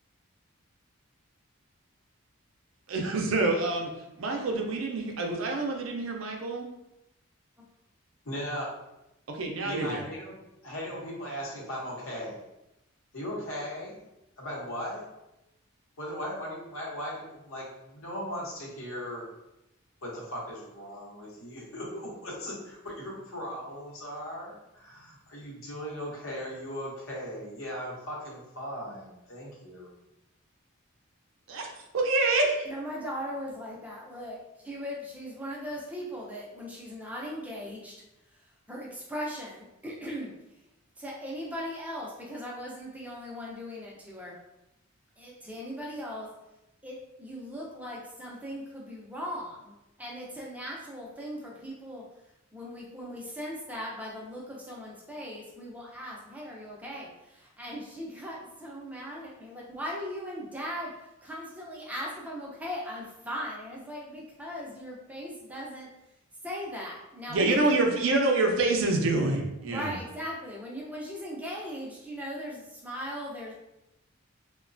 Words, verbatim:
so, um, Michael, did we didn't hear, was I the only one that didn't hear Michael? No. Okay, now you're there. I hate, I hate when people ask me if I'm okay. Are you okay? I'm like, what? What, why, why, why, why, like, no one wants to hear what the fuck is wrong with you, What's, what your problems are. Are you doing okay? Are you okay? Yeah, I'm fucking fine. Thank you. Yeah, my daughter was like that. Look, she would, she's one of those people that when she's not engaged, her expression to anybody else, because I wasn't the only one doing it to her, it, to anybody else, it you look like something could be wrong. And it's a natural thing for people, when we when we sense that by the look of someone's face, we will ask, hey, are you okay? And she got so mad at me, like, why do you and Dad constantly ask if I'm okay? I'm fine. And it's like, because your face doesn't say that. Now, yeah, you know what your you don't know what your face is doing. Yeah. Right, exactly. When you when she's engaged, you know, there's a smile, there's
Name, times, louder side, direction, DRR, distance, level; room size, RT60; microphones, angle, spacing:
voice 1, 2.9-3.9 4.2-6.7 9.3-10.0 31.5-31.7 31.9-32.7 67.3-69.9, right 2 dB, 70° right, 2 dB, 0.4 m, -26 dB
voice 2, 8.2-8.7 9.6-10.4 10.6-12.4 13.1-14.0 14.4-15.1 16.0-19.3 20.0-29.9, equal, 70° left, -4 dB, 0.8 m, -38 dB
voice 3, 32.7-37.9 38.3-40.3 41.0-44.4 45.2-46.3 46.8-52.0 52.5-65.9 66.4-67.9 68.6-68.7 69.6-73.5, equal, 5° right, -4 dB, 0.4 m, -39 dB
3.0 x 2.1 x 2.5 m, 0.90 s
head